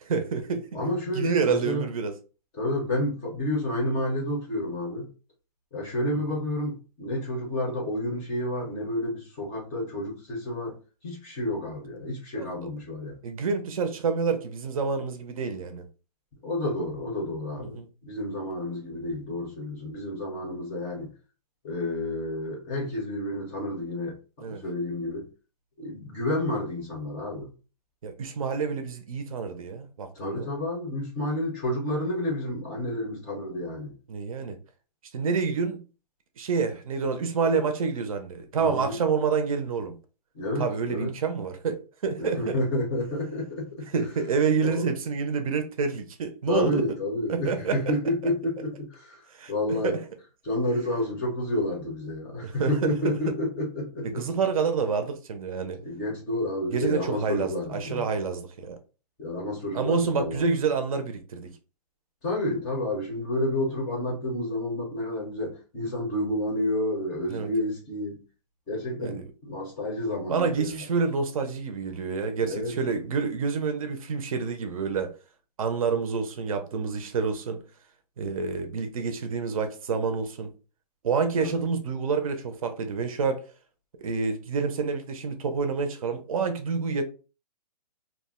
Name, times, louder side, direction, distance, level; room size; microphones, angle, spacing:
voice 1, 0.1-0.8 1.1-2.1 6.1-6.2 12.4-12.7 13.2-15.9 17.6-17.9 24.4-24.6 28.0-30.5 34.1-34.6 35.1-35.9 36.4-40.0 40.6-42.6 43.9-46.8 47.3-47.8 49.3-50.0 52.4-53.2 54.0-55.8 56.7-58.8 59.7-61.5 67.3-67.5 69.0-69.2 70.3-75.1 75.6-77.6 78.2-80.5 81.0-83.4 84.0-87.0, right 5 dB, 55° right, 0.6 m, -28 dB
voice 2, 0.7-1.9 2.6-5.1 5.7-10.8 11.0-13.2 16.4-21.1 21.6-24.2 24.5-25.3 25.8-27.5 30.1-33.9 38.6-39.0 40.3-41.1 42.2-43.9 44.6-44.8 46.5-50.0 50.4-54.3 55.8-58.1 59.2-60.4 62.2-68.2 68.7-70.8 72.4-72.7 81.3-81.6, left 1 dB, 15° left, 0.6 m, -30 dB
2.4 x 2.0 x 3.5 m
hypercardioid pair, 165°, 21 cm